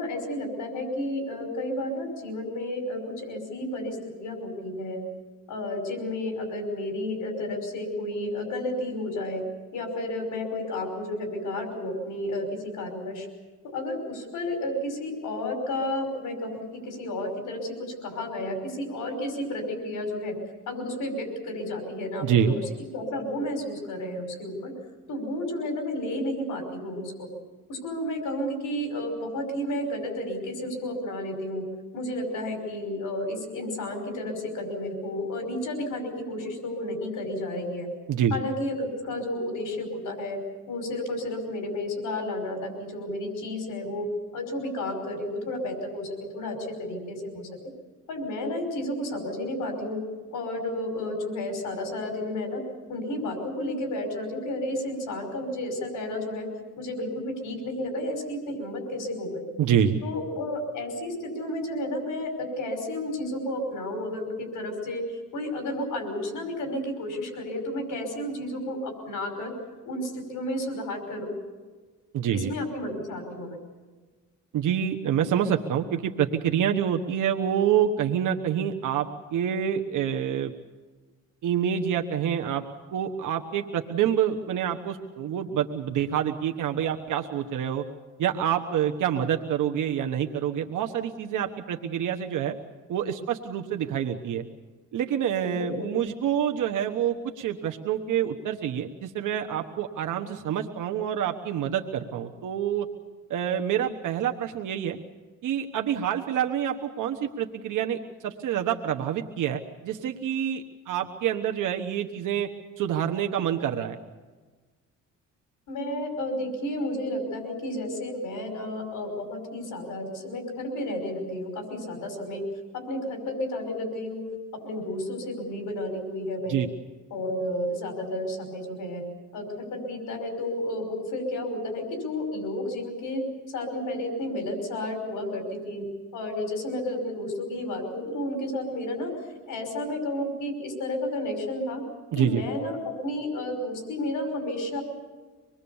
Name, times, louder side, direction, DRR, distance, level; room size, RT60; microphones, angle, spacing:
voice 1, 0.0-5.0 5.5-9.4 9.7-13.3 13.7-20.3 20.7-22.6 22.9-24.7 25.1-27.3 27.7-31.6 31.9-37.9 38.3-40.4 40.7-44.1 44.3-47.5 48.1-50.0 50.3-52.6 52.9-56.5 56.8-59.4 60.0-65.0 65.3-69.5 69.9-71.3 72.3-73.6 95.5-95.9 115.7-122.4 122.9-124.2 124.6-126.7 127.1-129.0 129.3-135.8 136.1-139.1 139.5-141.8 142.1-142.8 143.0-144.8, left 1 dB, 80° left, 4 dB, 5.5 m, -32 dB
voice 2, 22.2-22.5 38.1-38.4 59.6-60.0 72.1-72.5 74.5-80.5 81.4-82.6 82.9-87.8 88.2-92.6 92.9-94.4 94.9-102.9 103.3-105.0 105.4-114.0 126.5-126.7 142.1-142.4, right 9 dB, 80° right, 3 dB, 1.2 m, -27 dB
25.5 x 20.5 x 7.1 m, 1.4 s
cardioid pair, 130°, 31 cm